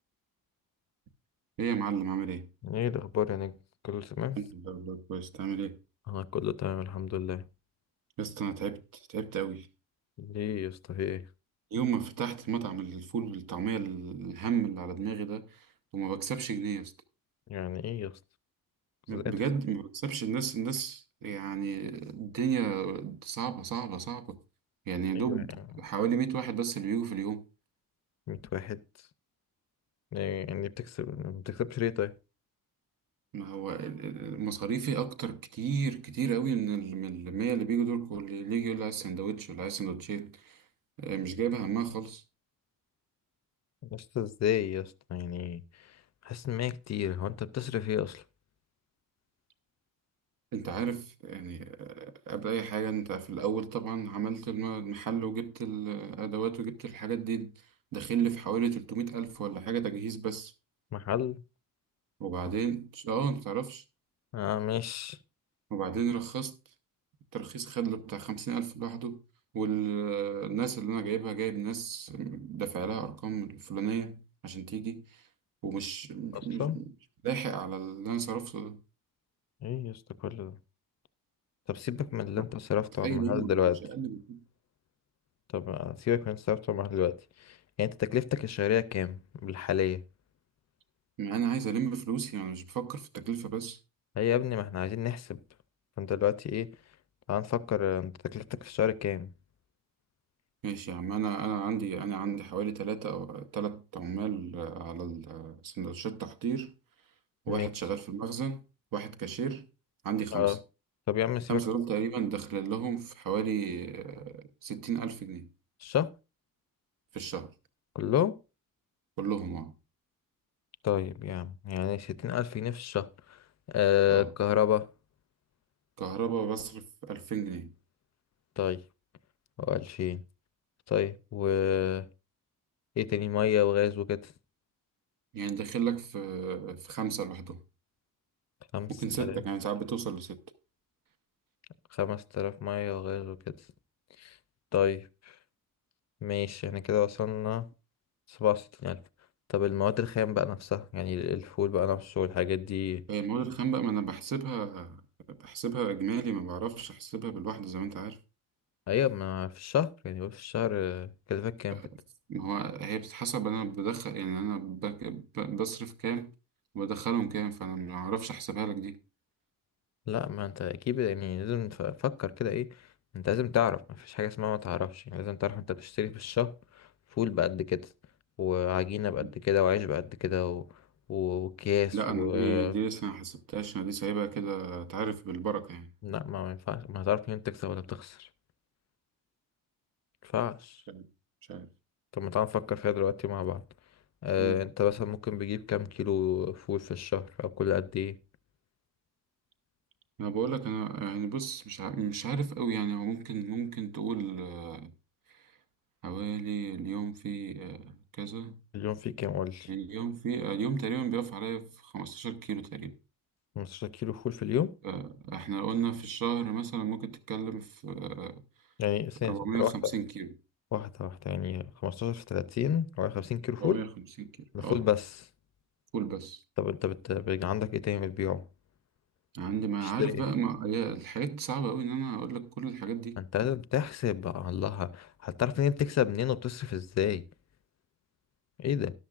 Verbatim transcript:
ايه يا معلم عامل ايه؟ ايه الاخبار يعني؟ كله تمام. الحمد لله والله كويس، تعمل ايه؟ انا كله تمام الحمد لله. يا اسطى انا تعبت تعبت قوي. ليه يا اسطى؟ في ايه؟ يوم ما فتحت مطعم الفول والطعمية الهم اللي على دماغي ده، وما بكسبش جنيه يا اسطى. يعني ايه يا اسطى؟ ازاي تف- بجد ما بكسبش. الناس الناس يعني الدنيا صعبة صعبة صعبة. يعني يا ايوه دوب يعني حوالي مية واحد بس اللي بيجوا في اليوم. مية واحد؟ يعني يعني بتكسب ما بتكسبش ليه طيب؟ ما هو ال- ال- مصاريفي اكتر كتير كتير قوي من ال من المية اللي بيجوا دول. كل اللي يجي يقول لي عايز سندوتش ولا عايز سندوتشين. آه، مش جايبة همها خالص. يا اسطى ازاي يا اسطى يعني؟ حاسس ان هي كتير. هو انت بتصرف ايه اصلا؟ انت عارف يعني، آه، قبل اي حاجة انت في الاول طبعا عملت الم- المحل وجبت الادوات وجبت الحاجات دي. داخل لي في حوالي تلتمية الف ولا حاجة تجهيز بس. محل؟ وبعدين اه متعرفش. اه ماشي. وبعدين رخصت. الترخيص خد له بتاع خمسين الف لوحده. والناس اللي انا جايبها جايب ناس دافع لها ارقام الفلانية عشان تيجي. ومش مش اصلا مش لاحق على اللي انا صرفته ده. ايه يا اسطى كل ده؟ طب سيبك من اللي انت صرفته على المحل تخيل مش دلوقتي. اقل من كده. طب سيبك من اللي انت صرفته على المحل دلوقتي. يعني انت تكلفتك الشهرية كام بالحالية؟ ما انا عايز الم فلوسي، يعني مش بفكر في التكلفة بس. هي يا ابني ما احنا عايزين نحسب. فانت دلوقتي ايه؟ تعال نفكر انت تكلفتك في الشهر كام. ماشي يا عم، انا انا عندي انا عندي حوالي ثلاثة او ثلاث عمال على السندوتشات تحضير. واحد شغال ماشي. في المخزن، واحد كاشير. عندي خمسة. اه. طب يا عم سيبك. خمسة دول تقريبا داخل لهم في حوالي آه، ستين ألف جنيه الشهر في الشهر. كله؟ كلهم اه. طيب يا عم يعني ستين ألف جنيه في الشهر. آه اه كهرباء؟ كهرباء بصرف ألفين جنيه. طيب. أو ألفين. طيب و ايه تاني؟ مية وغاز وكده؟ يعني داخل لك في في خمسة لوحدهم. ممكن خمسة ستة آلاف. كمان، ساعات بتوصل لستة. خمسة آلاف مية وغاز وكده. طيب ماشي، احنا كده وصلنا سبعة وستين ألف. طب المواد الخام بقى نفسها، يعني الفول بقى نفسه والحاجات دي؟ هي المواد الخام بقى، ما أنا بحسبها بحسبها إجمالي، ما بعرفش أحسبها بالواحدة زي ما أنت عارف. ايوه، ما في الشهر يعني، قول في الشهر آه، كلفك كام كده؟ ما هو هي بتتحسب، انا بدخل يعني انا بك- ب- بصرف كام وبدخلهم كام، فانا ما اعرفش احسبها لك دي. لا، ما انت اكيد يعني لازم تفكر كده ايه. انت لازم تعرف، ما فيش حاجه اسمها ما تعرفش. يعني لازم تعرف انت بتشتري في الشهر فول بقد كده، وعجينه بقد كده، وعيش بقد كده و... وكياس لا انا و... دي دي لسه ما حسبتهاش، انا دي سايبها كده تعرف بالبركه يعني. لا، ما ما ينفعش. ما هتعرف مين تكسب ولا بتخسر. ما مش ينفعش. عارف مش عارف. طب ما تعال نفكر فيها دلوقتي مع بعض. اه مم. انت مثلا ممكن بيجيب كام كيلو فول في الشهر، او كل قد ايه؟ انا بقول لك انا يعني بص، مش عارف مش عارف قوي يعني. هو ممكن ممكن تقول آه، حوالي اليوم في آه، كذا. اليوم فيه كام قول؟ يعني اليوم في اليوم تقريبا بيقف عليا في خمستاشر كيلو تقريبا. خمستاشر كيلو فول في اليوم؟ آه، احنا قلنا في الشهر مثلا ممكن تتكلم في آه، يعني ثانية ثانية كده، واحدة أربعمية وخمسين كيلو. واحدة واحدة. يعني خمستاشر في تلاتين ولا خمسين كيلو فول؟ أربعمية وخمسين كيلو ده فول اه. بس؟ فول بس. طب انت بت... بيبقى عندك ايه تاني بتبيعه؟ عندي، ما تشتري عارف بقى، ايه؟ ما هي الحاجات صعبة أوي إن أنا أقول لك كل الحاجات دي. انت لازم تحسب على الله. هتعرف ان انت بتكسب منين وبتصرف ازاي؟ ايه ده؟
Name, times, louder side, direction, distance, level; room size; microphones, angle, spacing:
voice 1, 1.6-2.5 4.4-5.8 8.2-9.7 11.7-15.7 15.9-16.9 19.1-24.4 24.9-27.4 33.3-40.6 41.0-42.2 50.5-57.5 57.9-60.5 62.2-63.8 65.7-66.6 67.3-69.2 69.5-75.2 75.6-76.9 77.2-78.8 82.4-82.5 83.0-84.4 91.2-93.8 100.6-106.7 107.5-108.6 108.9-109.7 110.0-110.6 111.5-115.5 117.1-117.5 119.2-119.7 124.1-124.3 126.0-127.7 135.3-137.6 138.9-140.4 153.1-155.0 155.3-158.2 161.7-161.8 162.3-166.3 166.7-169.0 179.2-179.3 181.9-185.9 190.9-191.1 191.5-191.7 194.4-194.6 200.2-204.9 206.0-208.6 209.7-212.9 214.8-218.4 219.2-220.3 223.6-223.9 224.2-224.3 224.6-224.8 225.9-226.4 229.3-233.2, right 7 dB, 65° right, 1.1 m, -33 dB
voice 2, 2.6-3.6 3.8-4.4 6.1-7.5 10.2-11.2 17.5-18.1 19.1-19.3 25.2-25.5 28.3-28.8 30.1-32.1 43.9-45.6 46.3-48.2 60.9-61.4 64.3-65.2 75.6-75.7 76.3-76.8 79.6-80.6 81.7-83.8 85.5-87.1 87.4-90.0 94.2-95.4 96.0-96.7 97.3-99.3 107.5-107.7 110.3-110.6 111.1-111.6 115.8-116.1 118.0-118.4 120.8-123.1 123.7-124.9 128.6-128.8 129.6-130.2 130.9-132.0 133.0-134.3 138.7-138.9 139.2-139.4 141.9-143.4 144.2-144.3 144.7-145.3 146.2-147.7 148.3-149.0 149.5-153.0 158.9-161.8 170.1-172.7 173.1-176.5 176.8-176.9 177.2-177.9 178.4-180.6 181.1-182.7 186.0-188.3 190.3-190.8 192.1-193.6 194.2-198.2 208.7-209.7 213.6-214.7 218.8-219.3 219.6-219.9 220.7-223.8 224.5-225.1 226.6-228.4 229.8-230.2 233.2-237.2 238.6-238.9, left 10 dB, 50° left, 0.5 m, -30 dB
13.0 x 11.5 x 2.5 m
wide cardioid pair, 175°, 36 cm